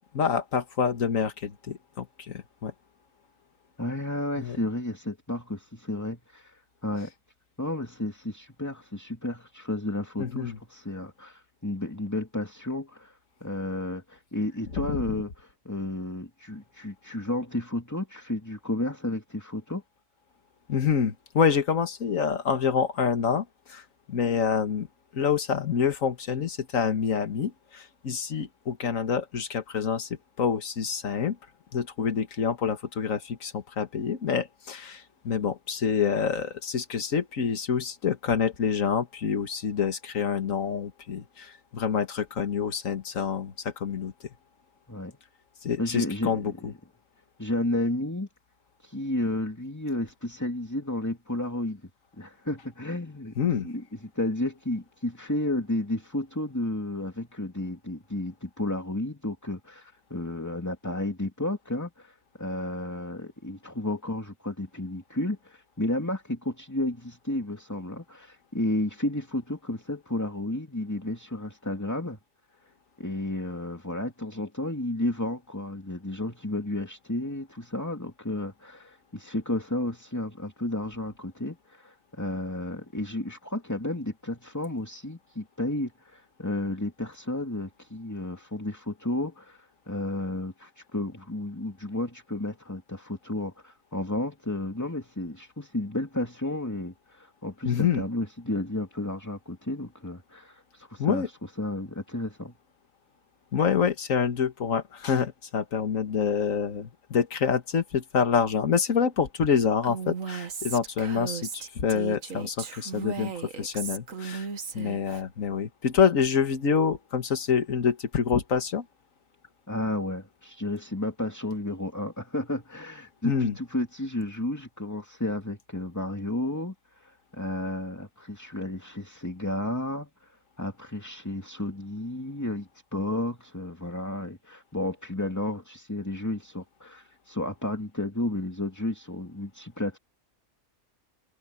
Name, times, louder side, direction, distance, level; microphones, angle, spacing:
voice 1, 0.1-2.7 4.4-4.6 10.2-10.6 14.7-15.0 20.7-24.9 25.1-31.4 31.7-44.3 45.6-46.5 53.4-53.7 97.7-98.0 101.0-101.3 103.5-114.5 114.7-118.9 123.2-123.5, left 7 dB, 65° left, 1.9 m, -27 dB
voice 2, 3.8-7.1 7.6-19.8 44.9-45.2 45.8-46.7 47.4-48.3 48.8-51.8 52.2-53.3 53.6-72.2 73.0-101.3 101.6-102.5 119.7-140.0, left 1 dB, 10° left, 2.5 m, -32 dB
Female speech woman speaking, 109.8-115.2, right 6 dB, 65° right, 1.9 m, -36 dB
omnidirectional pair, 1.5 m